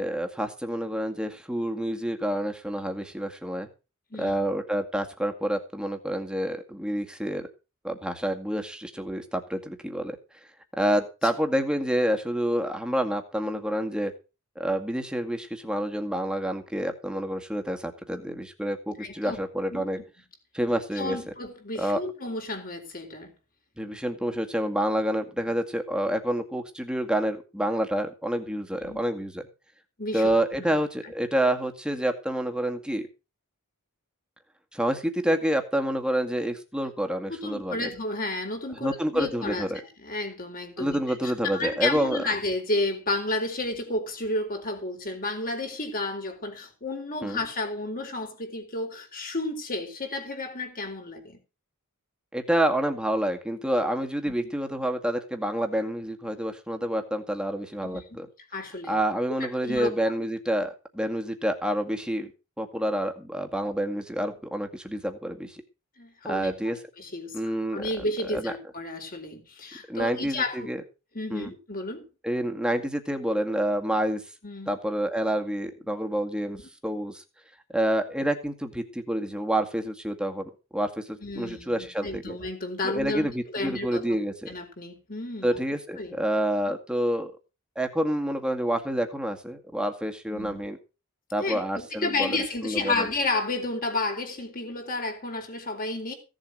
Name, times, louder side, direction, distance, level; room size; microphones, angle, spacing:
voice 1, 0.0-3.7 4.2-7.5 7.8-10.2 10.8-14.1 14.6-20.0 20.5-21.2 21.8-22.0 23.8-29.4 30.1-33.0 34.7-37.9 38.8-39.8 40.8-42.2 47.2-47.4 52.3-58.3 58.9-62.3 62.6-65.6 66.3-66.8 67.3-67.9 68.3-68.5 69.9-70.8 71.3-71.5 72.2-74.2 74.7-77.2 77.7-82.4 82.8-84.5 85.4-87.3 87.8-90.8 91.3-93.1, right 1 dB, 5° right, 2.1 m, -28 dB
voice 2, 4.1-4.5 19.0-19.4 19.7-19.8 20.6-23.3 28.8-29.0 30.0-30.7 31.0-31.1 37.3-39.7 40.0-41.0 41.2-51.4 54.3-54.4 57.8-58.0 58.5-59.0 59.4-59.9 66.0-66.5 67.0-67.4 67.7-70.7 71.1-72.0 74.4-74.7 76.5-76.6 81.2-84.2 84.5-85.6 86.0-86.2 90.3-90.6 91.4-96.1, left 2 dB, 40° left, 4.4 m, -32 dB
16.5 x 7.7 x 6.5 m
head